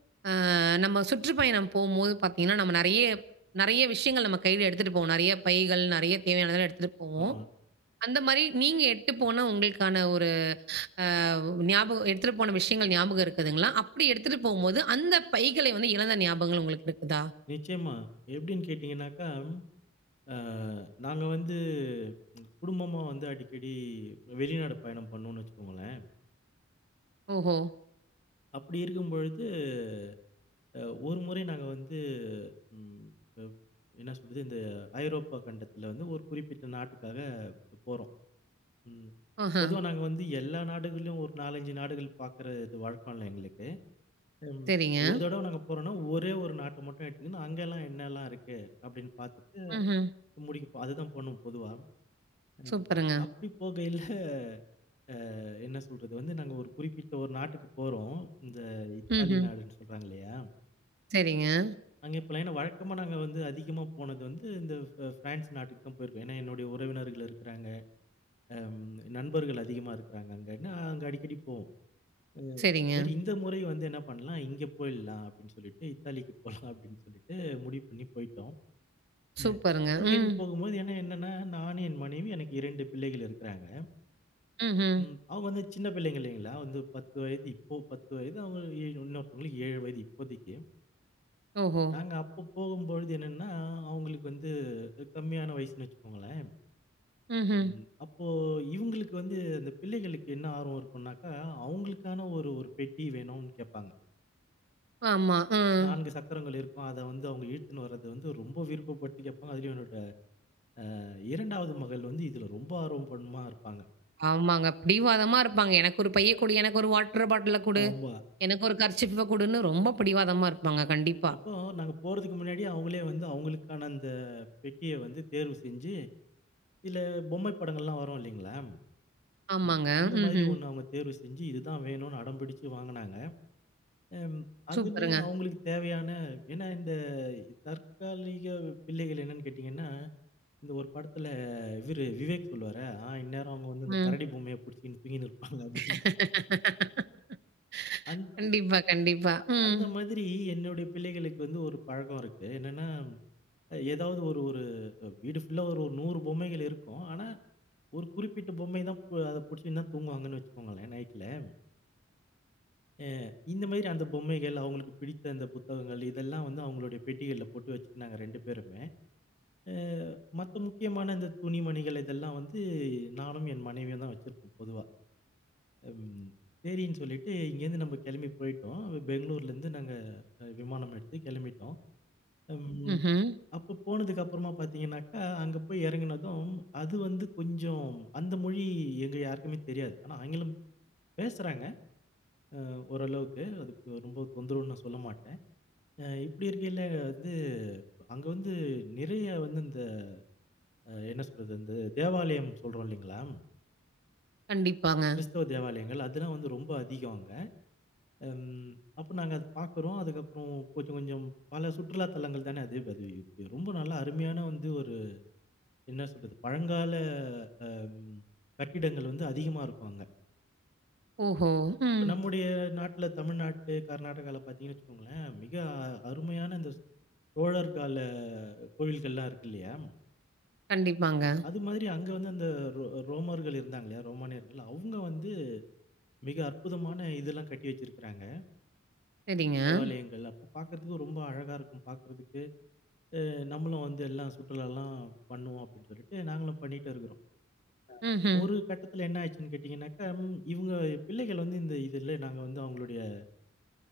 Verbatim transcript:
அ நம்ம சுற்றுப்பயணம் போம்போது பார்த்தீங்கன்னா, நம்ம நெறைய நெறைய விஷயங்கள் நம்ம கையில எடுத்துட்டு போவோம். நெறைய பைகள், நெறைய தேவையானதெல்லாம் எடுத்துட்டு போவோம். ம். அந்த மாரி நீங்க எட்டு போன உங்களுக்கான ஒரு அ ஞாபகம் எடுத்துட்டு போன விஷயங்கள் ஞாபகம் இருக்குதுங்களா? அப்படி எடுத்துட்டு போம்போது, அந்த பைகளை வந்து இழந்த ஞாபகங்கள் உங்களுக்கு இருக்குதா? நிச்சயமா. எப்படின்னு கேட்டீங்கன்னாக்கா, அ நாங்க வந்து ம், குடும்பமா வந்து அடிக்கடி வெளிநாடு பயணம் பண்ணோம்னு வச்சுக்கோங்களேன். ஓஹோ! அப்படி இருக்கும் பொழுது, அ ஒரு முறை நாங்க வந்து ம் அ என்ன சொல்றது, இந்த ஐரோப்பா கண்டத்தில வந்து ஒரு குறிப்பிட்ட நாட்டுக்காக போறோம். ம். ஆஹ. பொதுவா நாங்க வந்து எல்லா நாடுகள்லயும் ஒரு நான்கு, ஐந்து நாடுகள் பார்க்கறது வழக்கம் இல்ல எங்களுக்கு. ம். சரிங்க. ஒரு தடவ நாங்க போறோம்னா, ஒரே ஒரு நாட்ட மட்டும் எடுத்துக்கின்னு, அங்கலாம் என்னலாம் இருக்கு அப்படின்னு பார்த்துட்டு ம்ஹ்ம். முடிக்க அதுதான் பண்ணுவோம் பொதுவா. ம். சூப்பருங்க. அப்படி போகையில அ என்ன சொல்றது வந்து நாங்க ஒரு குறிப்பிட்ட ஒரு நாட்டுக்கு போறோம். இந்த இத்தாலி ம்ஹ்ம். நாடுன்னு சொல்றாங்க இல்லையா? சரிங்க. அங்க இப்ப ஏன்னா வழக்கமா நாங்க வந்து அதிகமா போனது வந்து இந்த ஃப் பிரான்ஸ் நாட்டுக்கு தான் போயிருக்கோம். ஏன்னா என்னுடைய உறவினர்கள் இருக்கிறாங்க. அம் நண்பர்கள் அதிகமா இருக்கிறாங்க அங்கன்னு அங்க அடிக்கடி போவோம். அ சரிங்க. சரி இந்த முறை வந்து என்ன பண்ணலாம், இங்க போயிடலாம் அப்படின்னு சொல்லிட்டு, இத்தாலிக்கு போலாம் அப்படின்னு சொல்லிட்டு முடிவு பண்ணி போயிட்டோம். சூப்பருங்க. ம். அங்கேருந்து போகும்போது ஏன்னா என்னன்னா, நானு, என் மனைவி, எனக்கு இரண்டு பிள்ளைகள் இருக்கிறாங்க. ம்ஹ்ம். ம். அவங்க வந்து சின்ன பிள்ளைங்க இல்லைங்களா? வந்து பத்து வயது இப்போ பத்து வயது. அவங்க ஏ இன்னொருத்தவங்களுக்கு ஏழு வயது இப்போதைக்கு. ஓஹோ! நாங்க அப்போ போகும்பொழுது என்னன்னா, அவங்களுக்கு வந்து கம்மியான வயசுன்னு வச்சுக்கோங்களேன். ம்ஹ்ம். ம். அப்போ இவங்களுக்கு வந்து அந்த பிள்ளைகளுக்கு என்ன ஆர்வம் இருக்கும்னாக்கா, அவங்களுக்கான ஒரு ஒரு பெட்டி வேணும்னு கேட்பாங்க. ஆமா. ம். நான்கு சக்கரங்கள் இருக்கும். அத வந்து அவங்க இழுத்துன்னு வர்றது வந்து ரொம்ப விருப்பப்பட்டு கேட்பாங்க. அதுலயும் என்னோட இரண்டாவது மகள் வந்து இதுல ரொம்ப ஆர்வம் பண்ணுமா இருப்பாங்க. ஆமாங்க. பிடிவாதமா இருப்பாங்க. எனக்கு ஒரு பைய குடு, எனக்கு ஒரு வாட்டர் பாட்டில குடு, ஆமா. எனக்கு ஒரு கர்ச்சீஃப குடுன்னு ரொம்ப பிடிவாதமா இருப்பாங்க. கண்டிப்பா. அப்போ நாங்க போறதுக்கு முன்னாடியே அவங்களே வந்து அவங்களுக்கான அந்த பெட்டிய வந்து தேர்வு செஞ்சு, சில பொம்மை படங்கள்லாம் வரும் இல்லைங்களா? ம். ஆமாங்க. அந்த மாதிரி ம்ஹ்ம். ஒண்ணு அவங்க தேர்வு செஞ்சு, இதுதான் வேணும்னு அடம் பிடிச்சு வாங்குனாங்க. ம். அதுல சூப்பருங்க. அவங்களுக்கு தேவையான ஏன்னா இந்த தற்காலிக பிள்ளைகள் என்னன்னு கேட்டீங்கன்னா, இந்த ஒரு படத்துல இவரு விவேக் சொல்லுவாரே, "ஆ இந்நேரம் அவங்க வந்து இந்த ம். கரடி பொம்மைய புடிச்சுக்கின்னு தூங்கின்னு இருப்பாங்க" அப்படின்னு. அந் கண்டிப்பா, கண்டிப்பா. ம். அந்த மாதிரி என்னுடைய பிள்ளைகளுக்கு வந்து ஒரு பழக்கம் இருக்கு. என்னன்னா, அ ஏதாவது ஒரு ஒரு வீடு ஃபுல்லா ஒரு நூறு பொம்மைகள் இருக்கும். ஆனா, ஒரு குறிப்பிட்ட பொம்மை தான் பு அத புடிச்சுன்னு தான் தூங்குவாங்கன்னு வச்சுக்கோங்களேன் நைட்ல. அ இந்த மாதிரி அந்த பொம்மைகள், அவங்களுக்கு பிடித்த அந்த புத்தகங்கள் இதெல்லாம் வந்து அவங்களுடைய பெட்டிகள்ல போட்டு வச்சுக்கினாங்க ரெண்டு பேருமே. அ மத்த முக்கியமான இந்த துணிமணிகள் இதெல்லாம் வந்து நானும் என் மனைவியும் தான் வச்சிருப்போம் பொதுவா. ம். சரின்னு சொல்லிட்டு இங்கேருந்து நம்ம கிளம்பி போயிட்டோம். பெங்களூர்லேருந்து நாங்க அ விமானம் எடுத்து கிளம்பிட்டோம். ம். ம்ஹ்ம். அப்போ போனதுக்கு அப்புறமா பார்த்தீங்கன்னாக்கா, அங்க போய் இறங்குனதும், அது வந்து கொஞ்சம் அந்த மொழி எங்க யாருக்குமே தெரியாது. ஆனா ஆங்கிலம் பேசுறாங்க. அ ஓரளவுக்கு. அதுக்கு ரொம்ப தொந்தரவுன்னு நான் சொல்ல மாட்டேன். அ இப்படி இருக்கையில வந்து, அங்க வந்து நிறைய வந்து இந்த அ என்ன சொல்றது, இந்த தேவாலயம் சொல்றோம் இல்லைங்களா? கண்டிப்பாங்க. கிறிஸ்தவ தேவாலயங்கள் அதெல்லாம் வந்து ரொம்ப அதிகம் அங்க. ம். அப்ப நாங்க அத பார்க்குறோம். அதுக்கப்புறம் கொஞ்சம் கொஞ்சம் பல சுற்றுலா தலங்கள் தானே அது. அது ரொம்ப நல்லா அருமையான வந்து ஒரு என்ன சொல்றது, பழங்கால அம் கட்டிடங்கள் வந்து அதிகமா இருக்கும் அங்க. ஓஹோ! இப்ப ம். நம்முடைய நாட்ல தமிழ்நாட்டு, கர்நாடகால பார்த்தீங்கன்னு வச்சுக்கோங்களேன், மிக அருமையான இந்த சோழர் கால கோவில்கள்லாம் இருக்கு இல்லையா? கண்டிப்பாங்க. அது மாதிரி அங்க வந்து அந்த ரோ ரோமர்கள் இருந்தாங்க இல்லையா? ரோமானியர்கள் அவங்க வந்து மிக அற்புதமான இதெல்லாம் கட்டி வச்சிருக்கிறாங்க. சரிங்க. தேவாலயங்கள். அப்ப பார்க்கறதுக்கு ரொம்ப அழகா இருக்கும் பார்க்கறதுக்கு. அ நம்மளும் வந்து எல்லாம் சுற்றுலாலாம் பண்ணுவோம் அப்படின்னு சொல்லிட்டு நாங்களும் பண்ணிட்டு இருக்கிறோம். ம்ஹ்ம். ஒரு கட்டத்தில என்ன ஆயிடுச்சுன்னு கேட்டீங்கன்னாக்கா, ம் இவங்க பிள்ளைகள் வந்து இந்த இதில நாங்க வந்து அவங்களுடைய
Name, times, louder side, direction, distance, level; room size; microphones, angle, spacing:
voice 1, 0.2-3.2 3.5-7.4 8.0-17.3 27.3-27.7 39.4-39.8 44.7-45.2 49.7-50.1 52.7-53.3 59.1-59.5 61.1-61.7 72.6-73.1 79.4-80.4 84.6-85.1 91.6-92.0 97.3-97.8 105.0-106.0 114.2-117.9 118.4-121.4 129.5-130.6 134.7-135.3 143.9-144.2 145.7-147.0 147.7-149.9 182.8-183.4 204.5-205.2 221.2-222.2 230.7-231.4 239.3-239.9 248.0-248.5, right 4 dB, 55° right, 0.9 m, -27 dB
voice 2, 17.5-19.6 20.3-26.1 28.5-30.1 30.7-33.5 33.9-37.6 37.9-38.1 38.9-39.1 39.6-43.8 44.4-44.7 45.0-49.8 50.4-51.9 52.6-54.6 55.1-59.6 59.9-60.5 62.0-67.8 68.5-71.7 72.4-72.7 73.0-78.6 79.4-79.6 80.0-83.9 85.0-90.6 91.9-96.5 97.6-97.8 98.2-103.9 105.8-110.1 110.8-113.8 117.8-118.2 121.3-126.1 126.8-128.8 129.6-133.3 134.1-140.1 140.6-146.0 148.1-148.3 149.6-153.2 153.7-157.4 157.9-161.5 163.0-168.9 169.7-174.3 174.6-174.8 175.8-176.3 176.6-181.8 182.5-183.0 183.5-190.6 191.2-191.7 192.5-195.4 196.0-200.2 200.9-203.4 204.9-207.5 208.2-215.2 215.9-218.2 218.6-220.1 222.0-226.8 227.4-229.9 231.2-235.6 236.2-238.4 239.6-242.5 243.1-247.1 247.9-248.1 248.3-253.3, left 2 dB, 35° left, 1.8 m, -37 dB
27.0 x 20.0 x 5.8 m
head